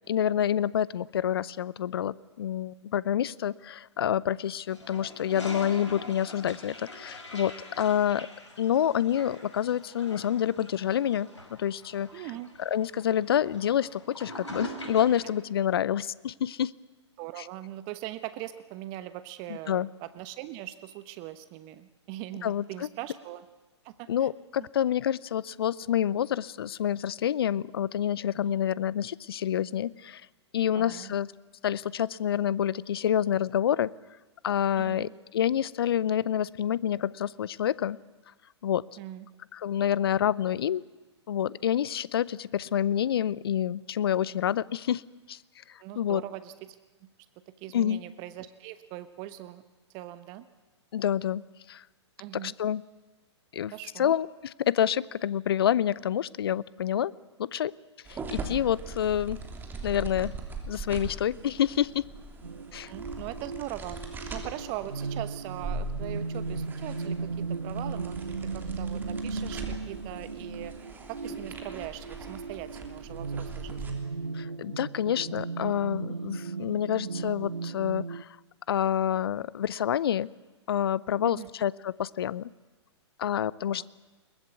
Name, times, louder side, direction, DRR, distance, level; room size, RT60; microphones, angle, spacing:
voice 1, 0.0-7.5 7.8-8.3 8.6-12.2 12.6-16.7 17.4-17.5 19.7-19.9 22.4-22.7 24.1-30.2 30.5-31.3 31.6-33.9 34.4-38.0 38.6-38.8 39.5-40.8 41.3-45.0 45.3-45.4 46.0-46.2 47.7-48.0 50.9-51.8 52.3-52.8 53.5-57.1 57.4-57.7 58.1-59.4 59.8-60.4 60.7-62.0 62.7-62.9 74.3-78.3 78.7-80.3 80.7-82.5 83.2-83.8, left 10 dB, 55° left, 22 dB, 0.6 m, -28 dB
Toilet flush, 4.7-15.4, equal, 80° left, 5.2 m, -44 dB
voice 2, 12.1-12.5 17.2-23.4 23.8-24.3 30.7-31.2 34.8-35.1 39.0-39.2 45.8-46.8 47.5-49.6 49.9-50.5 52.2-52.5 53.7-54.1 62.8-68.2 68.5-70.7 71.1-73.8 81.2-81.5 83.7-83.9, right 14 dB, 30° right, 12 dB, 1.0 m, -41 dB
sound 1, 58.1-73.9, right 3 dB, 15° right, 3.1 m, -40 dB
sound 2, 62.4-78.2, right 4 dB, 85° right, 0.8 m, -36 dB
21.5 x 19.5 x 8.4 m, 1.2 s
figure-of-eight pair, 120°, 15 cm